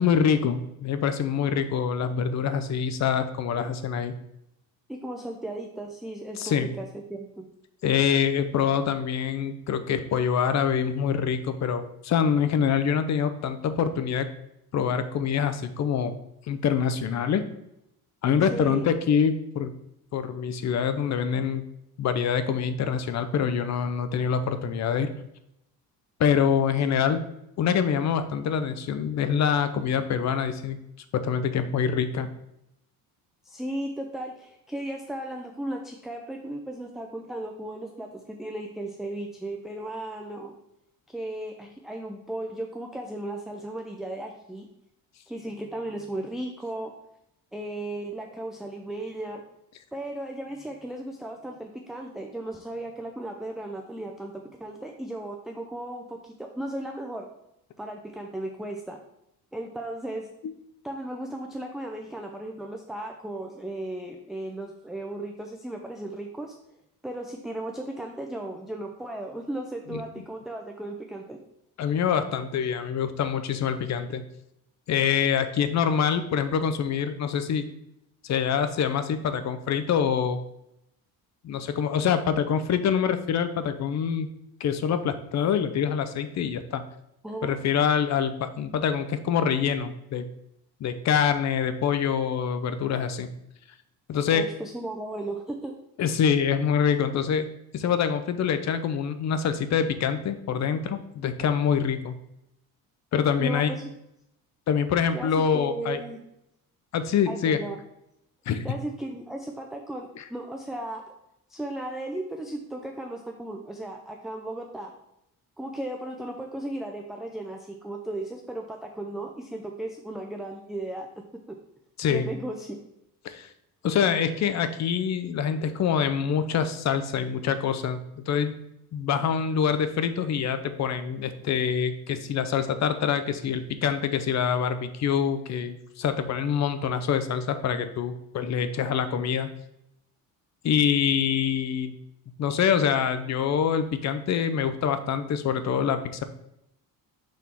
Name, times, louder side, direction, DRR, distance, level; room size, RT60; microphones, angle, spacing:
voice 1, 0.0-4.1 6.4-6.7 7.8-14.3 14.7-16.2 16.5-17.4 18.2-19.7 20.1-21.6 22.0-25.1 26.2-27.2 27.6-30.8 31.2-32.3 69.9-70.0 71.8-74.2 74.9-77.7 78.2-80.4 81.4-84.3 84.6-86.8 87.4-90.2 90.8-93.3 94.1-94.5 96.0-97.5 97.7-102.1 103.1-103.7 104.7-106.0 106.9-107.6 108.5-108.6 110.2-110.3 122.0-122.3 123.2-123.5 123.8-128.5 128.9-139.5 140.6-141.9 142.4-146.2, left 7 dB, 45° left, 10 dB, 0.6 m, -25 dB
voice 2, 4.9-7.5 18.5-18.9 33.4-40.5 41.1-44.7 45.3-46.9 47.5-49.4 49.9-57.3 57.8-59.0 59.5-60.3 60.8-66.6 67.0-71.4 87.2-87.5 94.3-95.7 103.4-103.9 105.1-106.2 107.3-107.8 108.6-111.0 111.5-114.9 115.6-121.1 121.5-121.6 122.1-122.8, right 1 dB, ahead, 1 dB, 0.4 m, -35 dB
6.2 x 3.5 x 4.3 m, 0.83 s
cardioid pair, 115°, 39 cm